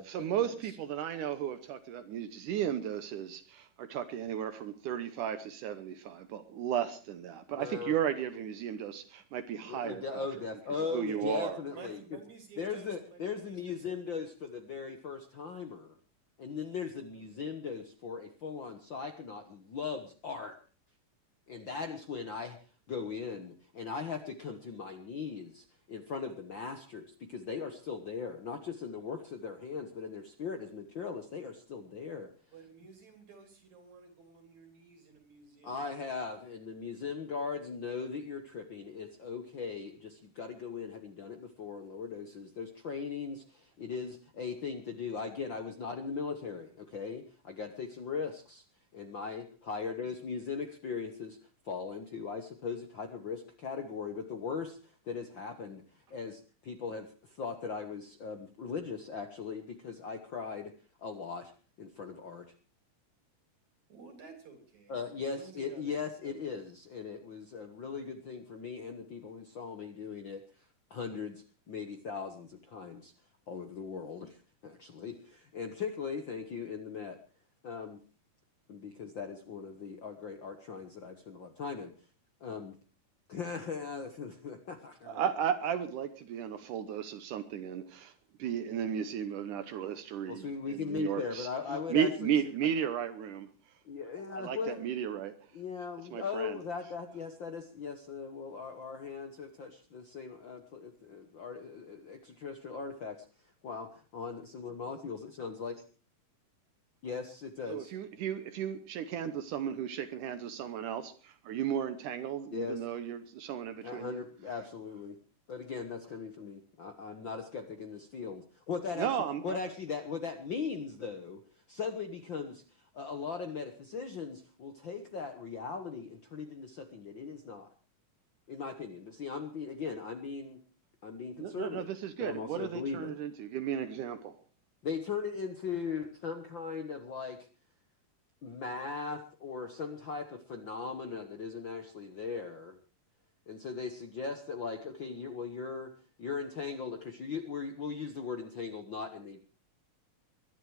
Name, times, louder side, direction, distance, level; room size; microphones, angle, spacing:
voice 1, 0.0-10.3 10.9-11.6 85.0-88.1 88.4-91.5 91.9-93.5 94.4-95.4 96.1-96.6 107.7-114.2 119.0-119.6 131.4-134.4, right 9 dB, 75° right, 2.5 m, -34 dB
voice 2, 7.5-8.0 9.7-12.0 12.6-16.0 16.4-20.6 21.5-22.6 22.9-32.3 35.6-48.6 48.9-51.4 51.6-55.8 56.1-60.7 61.0-61.5 61.8-62.5 64.9-70.4 70.9-73.1 73.5-77.2 77.6-78.0 78.7-81.9 82.4-82.8 83.3-85.2 90.3-92.5 93.8-94.8 95.5-103.2 103.6-105.8 107.0-107.9 112.5-112.8 113.8-115.2 115.5-119.1 119.4-122.6 122.9-127.7 128.5-130.6 131.0-131.9 132.2-133.2 134.8-137.5 138.4-142.8 143.5-145.9 146.2-149.4, left 5 dB, 55° left, 1.4 m, -39 dB
voice 3, 11.8-13.8 21.6-21.7 32.5-35.8 56.1-56.2 63.9-64.9 65.2-66.0 66.2-66.4, right 5 dB, 60° right, 4.7 m, -52 dB
22.0 x 11.5 x 4.8 m
omnidirectional pair, 3.7 m